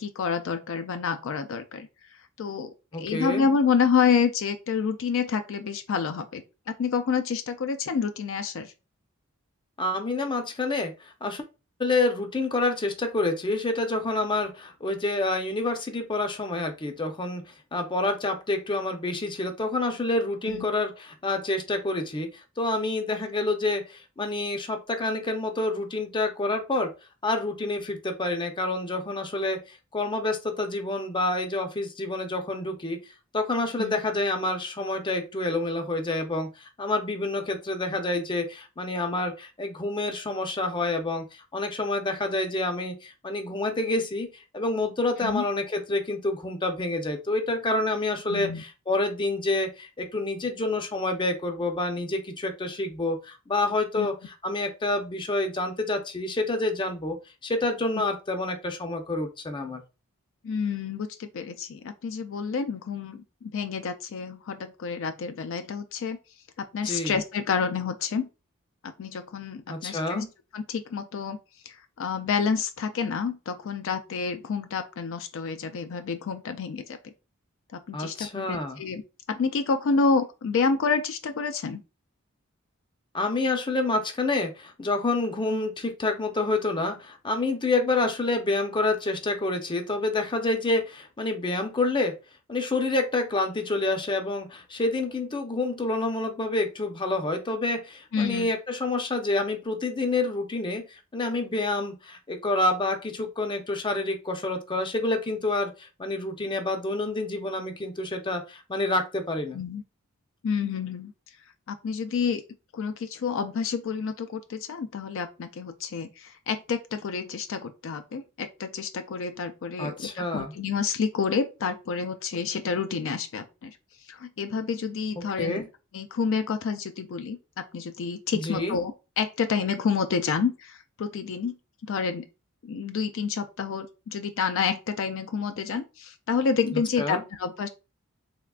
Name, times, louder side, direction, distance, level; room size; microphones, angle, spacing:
voice 1, 0.0-1.9 2.4-8.7 20.5-20.6 33.8-34.0 45.2-45.4 48.3-48.6 54.0-54.1 60.4-66.2 66.6-68.3 69.0-70.2 70.5-71.4 71.6-77.1 77.7-79.0 79.3-81.8 98.1-98.5 109.5-109.8 110.4-111.1 111.7-112.4 112.7-123.8 124.1-125.7 125.9-131.6 131.9-132.2 132.6-137.7, left 5 dB, 65° left, 0.4 m, -28 dB
voice 2, 2.9-3.5 9.8-11.4 11.8-26.9 27.2-57.2 57.4-59.8 66.8-67.2 69.7-70.3 77.9-78.8 83.1-92.1 92.5-109.6 119.8-120.5 125.2-125.7 128.3-128.8 136.7-137.2, left 2 dB, 25° left, 0.6 m, -28 dB
3.6 x 3.3 x 2.3 m
head